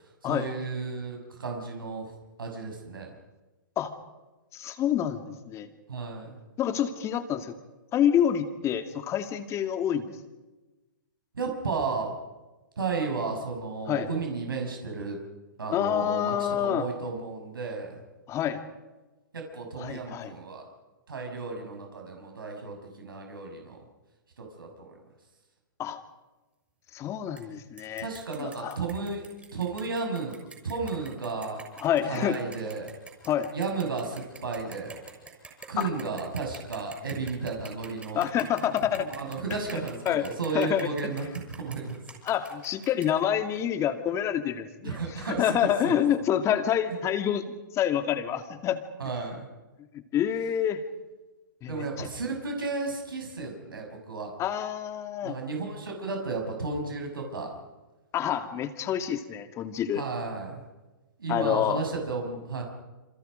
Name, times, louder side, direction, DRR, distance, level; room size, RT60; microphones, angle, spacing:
voice 1, 0.2-2.1 2.4-3.1 5.9-6.4 11.3-12.2 12.8-15.2 15.6-18.0 19.3-20.7 21.1-23.8 24.4-25.0 28.0-29.2 29.5-30.4 30.6-31.6 32.0-33.0 33.5-35.0 35.7-38.3 39.0-42.0 44.8-45.6 45.8-45.9 49.0-49.5 51.7-54.3 55.2-57.5 59.9-60.6 61.2-62.6, right 4 dB, 80° right, 2 dB, 6.3 m, -33 dB
voice 2, 4.5-5.7 6.6-7.5 7.9-10.2 13.9-14.1 15.7-16.9 18.3-18.6 19.8-20.3 25.8-26.0 26.9-28.1 28.4-28.8 31.8-32.4 33.3-33.5 35.8-35.9 38.1-39.0 39.7-39.8 40.1-40.2 40.5-40.9 42.3-45.0 45.4-47.4 47.7-48.8 50.1-50.8 51.6-52.1 53.4-53.5 54.4-55.4 58.1-60.0 61.3-61.8, left 10 dB, 25° left, 8 dB, 2.3 m, -27 dB
sound 1, 27.4-27.5 27.8-43.6, right 4 dB, 10° right, 6.5 m, -47 dB
28.0 x 27.0 x 5.2 m, 1.2 s
hypercardioid pair, 120°, 11 cm